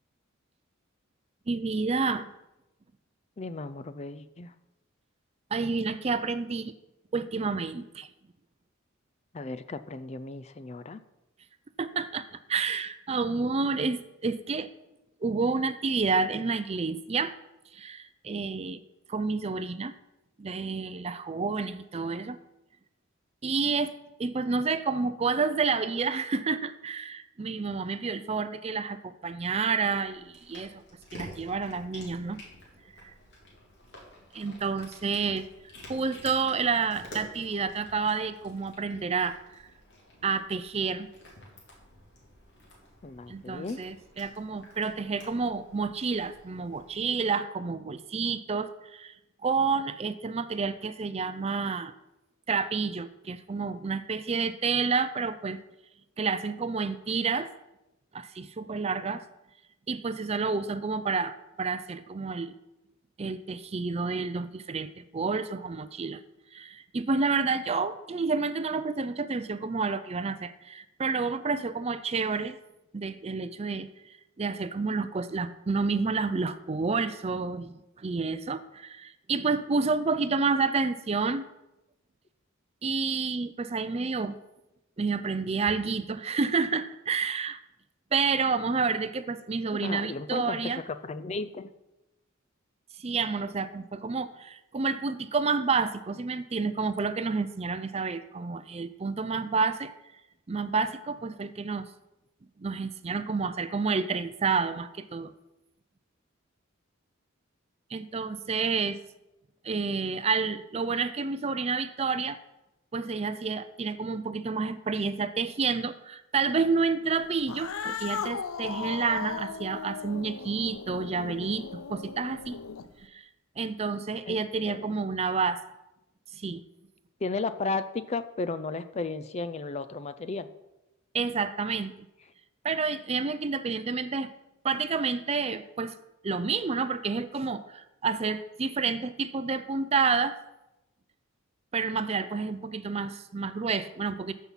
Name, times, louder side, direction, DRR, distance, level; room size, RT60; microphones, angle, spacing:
voice 1, 1.5-2.3 5.5-6.7 7.1-8.1 11.8-14.7 15.2-17.3 17.7-18.8 19.1-19.9 20.4-22.4 23.4-23.9 24.2-30.7 31.1-32.4 34.3-35.4 35.9-39.6 40.2-41.1 43.3-49.1 49.4-51.9 52.5-55.6 56.2-57.5 58.1-59.2 59.9-62.5 63.2-66.2 66.5-72.6 72.9-73.9 74.4-81.5 82.8-84.4 85.0-87.6 88.1-90.8 93.0-99.9 100.5-101.9 102.6-105.3 107.9-109.0 109.6-112.4 112.9-122.6 123.0-123.2 123.6-125.6 126.3-126.6 131.1-131.9 132.6-134.3 134.6-136.0 136.2-140.4 141.7-144.3, right 4 dB, 30° right, 13 dB, 0.4 m, -29 dB
voice 2, 3.4-4.5 9.3-11.0 43.0-43.8 89.7-91.7 124.3-124.4 124.7-124.8 127.2-130.5, left 3 dB, 30° left, 12 dB, 0.4 m, -34 dB
Cat, 29.9-47.0, left 1 dB, 55° left, 3.3 m, -51 dB
Cat 2, 117.4-123.0, left 6 dB, 85° left, 0.6 m, -37 dB
14.0 x 5.6 x 5.8 m, 0.95 s
head